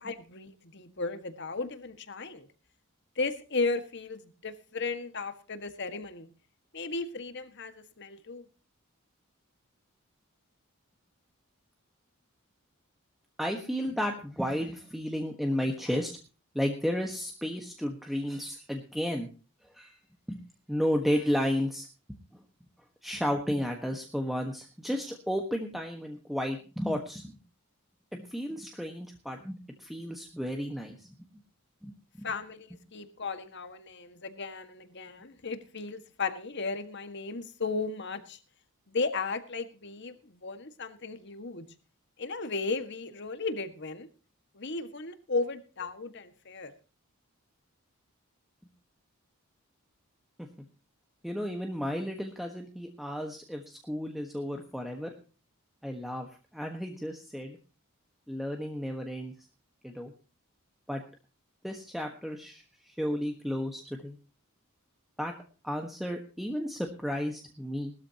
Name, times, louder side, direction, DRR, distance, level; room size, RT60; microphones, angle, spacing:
voice 1, 0.0-2.5 3.1-6.3 6.7-8.4 32.2-38.4 38.9-41.7 42.2-44.1 44.5-46.7, left 3 dB, 55° left, 9 dB, 1.7 m, -35 dB
voice 2, 13.4-16.2 16.5-19.3 19.7-20.0 20.3-20.4 20.7-21.9 23.0-27.4 28.1-31.1 31.8-32.3 51.2-55.1 55.8-56.3 56.5-57.6 58.3-59.3 59.8-60.1 60.9-61.0 61.6-64.2 65.2-65.3 65.6-67.9, equal, ahead, 3 dB, 1.3 m, -33 dB
19.5 x 13.0 x 2.9 m, 0.35 s
head